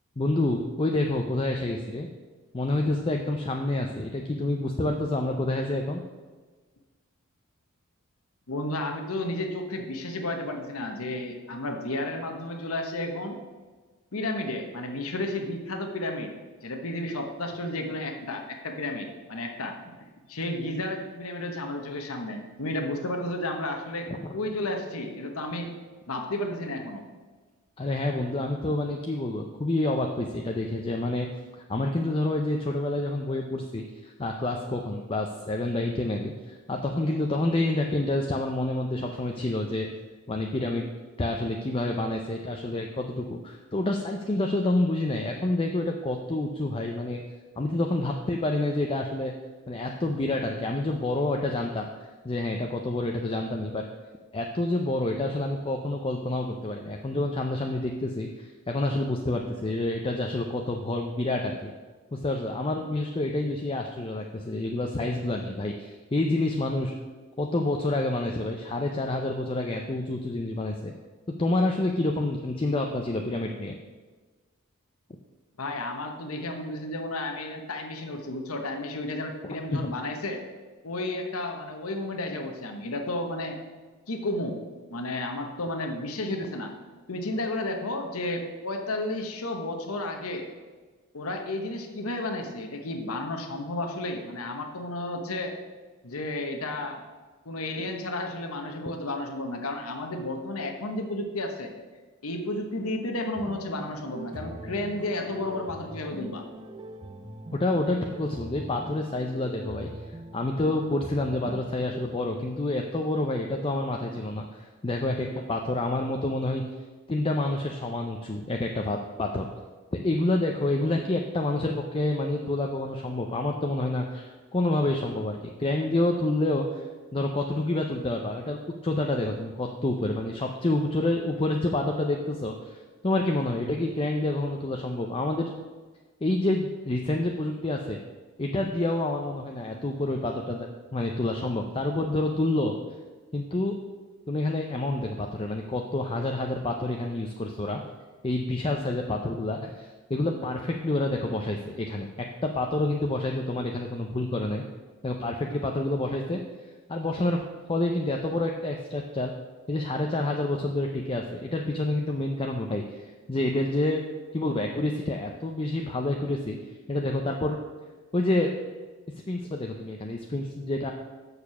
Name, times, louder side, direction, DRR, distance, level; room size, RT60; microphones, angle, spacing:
voice 1, 0.2-2.1 2.5-6.0 24.2-24.3 27.8-31.3 31.7-39.9 40.3-40.9 41.2-47.2 47.6-49.3 49.7-51.9 52.2-53.8 54.3-61.7 62.1-66.9 67.4-70.9 71.3-73.7 79.4-79.9 107.5-116.6 117.1-119.5 119.9-126.8 127.1-128.6 128.8-135.5 136.2-138.0 138.4-140.7 140.9-142.7 143.3-143.8 144.3-147.8 148.2-154.6 155.0-156.4 156.9-157.4 157.7-159.3 159.7-164.0 164.3-166.6 166.9-167.6 168.1-168.5 169.3-170.9, left 2 dB, 25° left, 2 dB, 0.5 m, -28 dB
voice 2, 8.5-13.4 14.1-16.3 16.6-19.8 20.3-25.8 26.1-27.0 75.6-80.4 80.8-83.6 84.1-84.6 84.9-86.7 87.1-90.4 91.1-95.5 96.0-97.0 97.4-101.7 102.2-106.4, left 1 dB, 90° left, 4 dB, 1.1 m, -32 dB
sound 1, 103.3-112.1, right 1 dB, 20° right, 0.5 m, -42 dB
7.0 x 6.7 x 5.8 m, 1.3 s
head